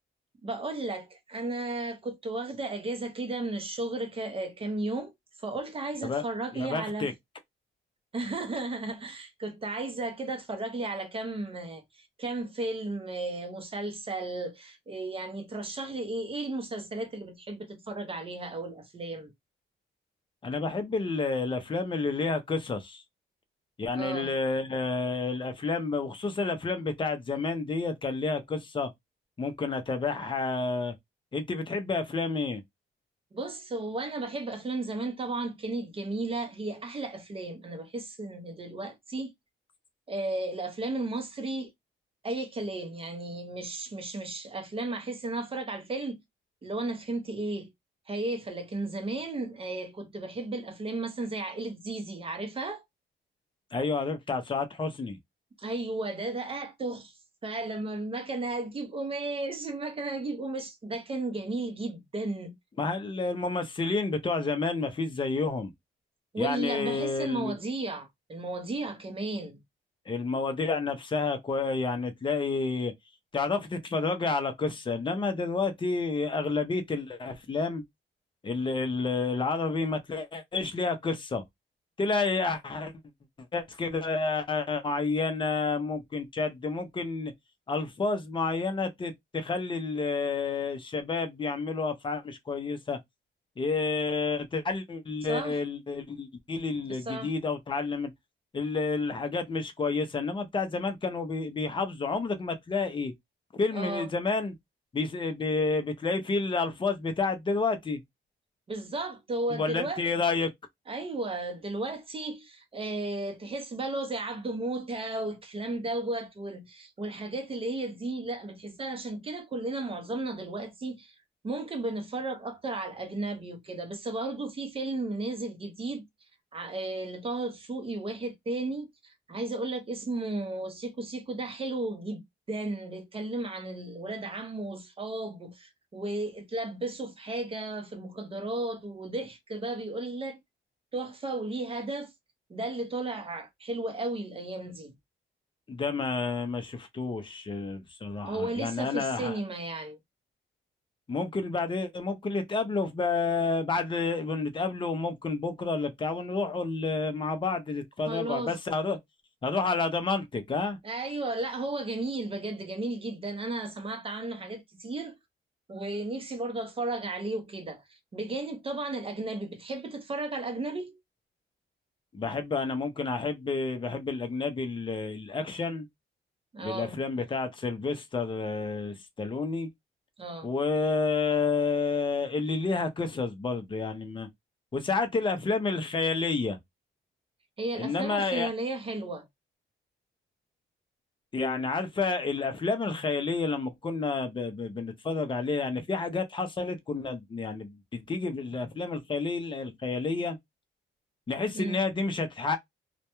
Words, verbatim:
بقول لك انا كنت واخده اجازه كده من الشغل ك- كام يوم، فقلت عايزه يا بخت اتفرج يا لي على بختك. كنت عايزه كده اتفرج لي على كام كام فيلم، مسلسل. يعني ترشح لي ايه ايه المسلسلات اللي بتحب تتفرج عليها او الافلام؟ انا بحب ال- الافلام اللي ليها قصص. يعني ال- اه. آه، الافلام وخصوصا الافلام بتاعت زمان ديت كان ليها قصة ممكن اتابعها. انت بتحب افلام ايه؟ بص، هو انا بحب افلام زمان طبعا، كانت جميله، هي احلى افلام. انا بحس ان دلوقتي آه، الافلام المصري اي كلام، يعني مش مش مش افلام احس ان انا اتفرج على الفيلم اللي هو انا فهمت ايه هيفا. لكن زمان آه، كنت بحب الافلام مثلا زي عائلة زيزي، عارفها؟ ايوه عارف بتاع سعاد حسني. ايوه، ده بقى تحفه. لما المكنه هتجيب قماش، المكنه هتجيب قماش، ده كان جميل جدا. ما هل- الممثلين بتوع زمان ما فيش زيهم. يعني ولا بحس المواضيع المواضيع كمان. المواضيع نفسها كوي يعني تلاقي تعرفي تتفرجي على قصة، انما دلوقتي اغلبية الافلام ال- ال- العربي ما تلاقيش ليها قصة. تلاقي أحداث كده معينة، ممكن شد، ممكن ألفاظ معينة ت- تخلي ال- الشباب يعملوا أفعال مش كويسة. ي- تتعلم ال- صح. ال- الجيل صح. الجديد أو تعلم ال- الحاجات مش كويسة. إنما بتاع زمان كانوا بي- بيحافظوا. عمرك ما تلاقي فيلم اه، زمان بيس- بي- بتلاقي فيه الألفاظ بتاعت دلوقتي. بالظبط. هو ولا انت ايه دلوقتي رايك؟ ايوه دلوقتي آه تحس بقى له زي عبده موتة والكلام دوت وال- والحاجات اللي هي دي، لا بتحسها. عشان كده كلنا معظمنا دلوقتي ممكن بنتفرج اكتر على الاجنبي وكده. بس برضه في فيلم نازل جديد ع- آه لطه دسوقي واحد تاني، عايزه اقول لك اسمه سيكو سيكو. ده حلو جدا، بيتكلم عن الولاد عمه واصحابه واتلبسوا في حاجة في المخدرات وضحك بقى، بيقول لك تحفة وليه هدف. ده اللي طالع حلو قوي الأيام دي. ده ما ما شفتوش آه، هو بصراحة. لسه يعني في انا ه- السينما يعني. ممكن بعد ممكن نتقابلوا في ب- بعد نتقابلوا ممكن بكرة ولا بتاع ونروحوا ال- مع بعض نتفرجوا. بس خلاص. هروح هروح على ضمانتك ها. ايوه، لا هو جميل بجد، جميل جدا. انا سمعت عنه حاجات كتير ونفسي برضه اتفرج عليه وكده. بجانب طبعا الاجنبي، بتحب تتفرج على الاجنبي؟ بحب انا ممكن احب بحب الاجنبي ال- الاكشن اه. بالافلام بتاعت سيلفستر آه، ستالوني. اه. واللي ليها قصص برضو يعني ما. وساعات الافلام الخيالية. هي الافلام انما الخيالية حلوة. يعني عارفة الأفلام الخيالية لما كنا ب... ب... بنتفرج عليها، يعني في حاجات حصلت كنا يعني بتيجي في الأفلام الخيالية الخيالية نحس إنها دي مش هتتحقق.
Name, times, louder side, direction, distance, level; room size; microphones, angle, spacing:
voice 1, 0.4-5.1 5.4-7.1 8.1-19.3 23.9-24.3 33.3-39.3 40.1-41.7 42.2-46.2 46.6-47.7 48.1-52.8 55.6-57.1 57.4-62.5 66.3-69.6 95.3-95.6 96.9-97.3 103.7-104.1 108.7-110.0 110.9-121.1 121.4-126.0 126.5-140.4 140.9-142.1 142.5-144.9 148.2-150.0 158.1-158.5 160.8-165.2 165.7-171.0 176.5-177.0 180.2-180.5 187.6-189.3 201.5-201.8, right 2 dB, 25° right, 0.6 m, -34 dB
voice 2, 6.5-7.1 20.4-23.0 23.8-28.9 29.4-30.9 31.3-32.6 53.7-55.2 62.8-65.7 66.4-67.6 70.1-72.9 73.3-77.8 78.4-81.4 82.0-82.9 83.5-87.3 87.7-93.0 93.6-98.1 98.5-103.1 103.6-104.5 104.9-108.0 109.5-110.5 145.7-149.4 151.1-159.0 159.4-160.8 172.1-175.9 176.6-179.7 180.4-184.3 184.7-186.6 187.8-188.5 191.3-200.4 201.3-202.6, left 4 dB, 25° left, 0.5 m, -30 dB
2.2 x 2.2 x 2.9 m
cardioid pair, 120°, 20 cm